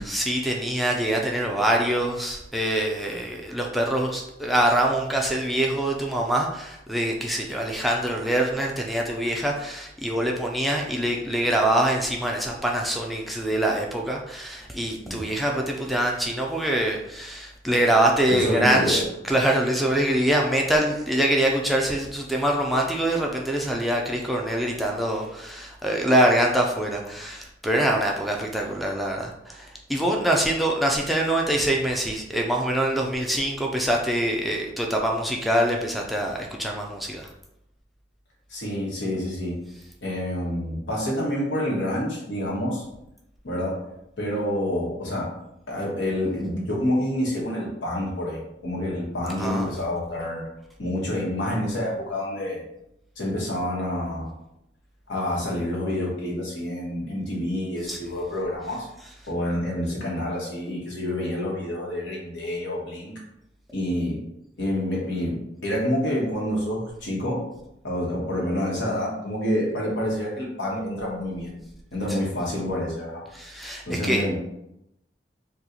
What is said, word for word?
Sí, tenía, llegué a tener varios. Eh, los perros, agarramos un cassette viejo de tu mamá, de, qué sé yo, Alejandro Lerner, tenía tu vieja, y vos le ponías y le, le grababas encima en esas Panasonics de la época. Y tu vieja después te puteaba en chino porque le grabaste grunge, claro, le sobreescribía metal. Ella quería escucharse su tema romántico y de repente le salía a Chris Cornell gritando eh, la garganta afuera. Pero era una época espectacular, la verdad. Y vos naciendo, naciste en el noventa y seis, Messi, eh, más o menos en el dos mil cinco empezaste eh, tu etapa musical, empezaste a escuchar más música. Sí, sí, sí, sí. Eh, pasé también por el grunge, digamos, ¿verdad? Pero, o sea, el, yo como que inicié con el punk por ahí, como que el punk me Ah, empezó a gustar mucho, y más en esa época donde se empezaban a, a salir los videoclips así en M T V y ese tipo de programas, o en, en ese canal así, que sé yo, veía los videos de Green Day o Blink, y, y, me- y era como que cuando sos chico, o sea, por lo menos a esa edad, como que pare- parecía que el punk entra muy bien, entra muy sí. fácil, parece, ¿verdad? Es Entonces que me...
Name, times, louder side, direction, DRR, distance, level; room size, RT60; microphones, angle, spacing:
voice 1, 0.0-37.3 49.4-49.7 57.9-58.0 72.1-72.2 73.3-74.2, right 1 dB, ahead, 0 dB, 0.3 m, -24 dB
voice 2, 18.3-19.0 38.5-39.6 40.0-42.8 43.4-43.8 44.2-45.3 45.7-50.4 50.8-52.6 53.2-54.3 55.1-58.9 59.3-63.1 63.7-64.2 64.6-67.4 67.8-71.6 71.9-73.2 73.9-74.4, left 1 dB, 85° left, -4 dB, 1.1 m, -28 dB
2.9 x 2.3 x 3.7 m, 0.83 s
head